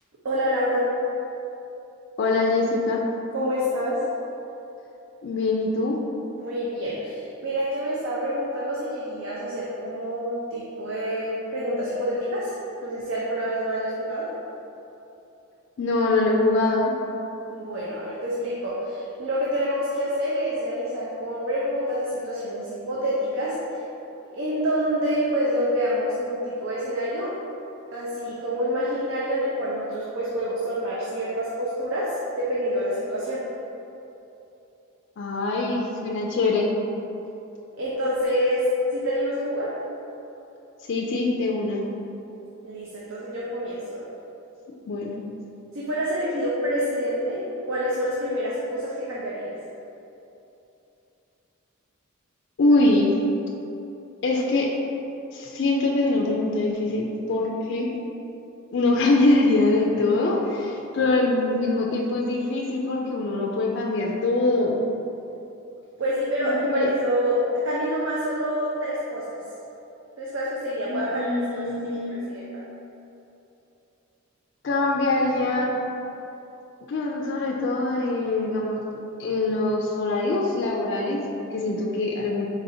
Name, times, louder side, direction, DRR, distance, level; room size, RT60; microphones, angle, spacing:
voice 1, 0.2-0.8 3.3-4.0 6.4-12.5 12.8-14.3 17.5-23.5 24.2-27.3 27.9-32.1 32.4-33.4 37.8-38.6 38.9-39.7 42.6-44.0 45.7-49.5 66.0-69.4 70.2-71.3 71.5-72.6 81.6-81.9, equal, 65° right, -6 dB, 0.6 m, -27 dB
voice 2, 2.2-3.0 5.2-6.0 15.8-16.9 35.2-36.7 40.9-41.8 44.9-45.2 52.6-53.1 54.2-54.7 55.3-57.9 58.7-64.8 66.4-66.9 70.9-72.3 74.6-75.7 76.9-78.9 79.2-82.5, left 2 dB, 55° left, -2 dB, 0.3 m, -23 dB
4.2 x 4.0 x 2.6 m, 2.9 s
head